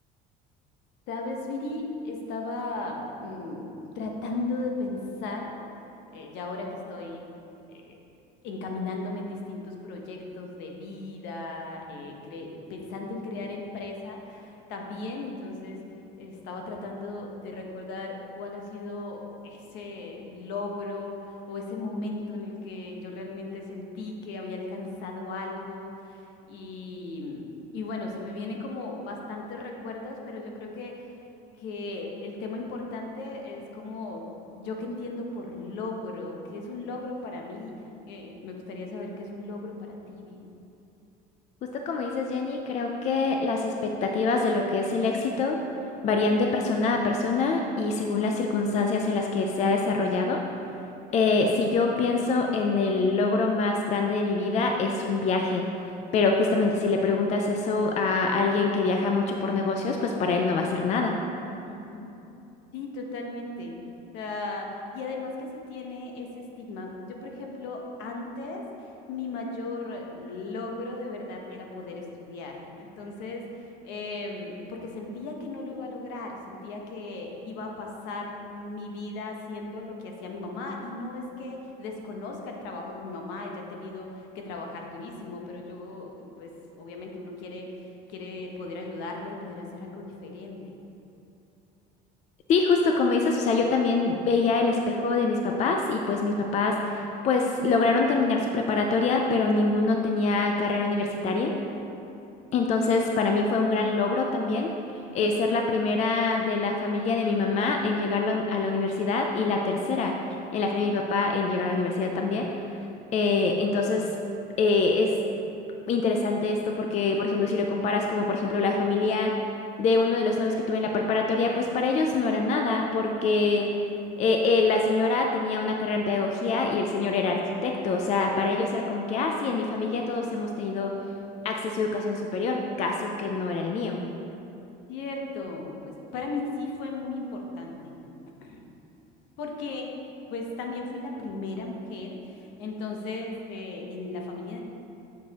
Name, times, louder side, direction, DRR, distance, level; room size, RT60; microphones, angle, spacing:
voice 1, 1.1-5.6 6.1-7.2 7.7-8.0 8.4-15.8 16.2-27.5 27.7-31.1 31.6-34.3 34.5-37.7 38.1-40.5 61.6-62.1 62.7-63.8 64.1-90.8 128.4-128.6 134.9-138.0 138.4-138.6 139.4-144.6, left 3 dB, 75° left, 1 dB, 1.0 m, -36 dB
voice 2, 41.6-45.6 46.0-50.4 51.1-61.2 92.5-101.5 102.5-104.7 105.1-110.1 110.5-112.8 113.1-114.2 114.6-115.2 115.9-119.3 119.8-123.7 124.2-131.0 131.4-134.0, left 3 dB, 40° left, 2 dB, 0.4 m, -25 dB
7.3 x 7.3 x 2.9 m, 2.8 s
cardioid pair, 150°, 18 cm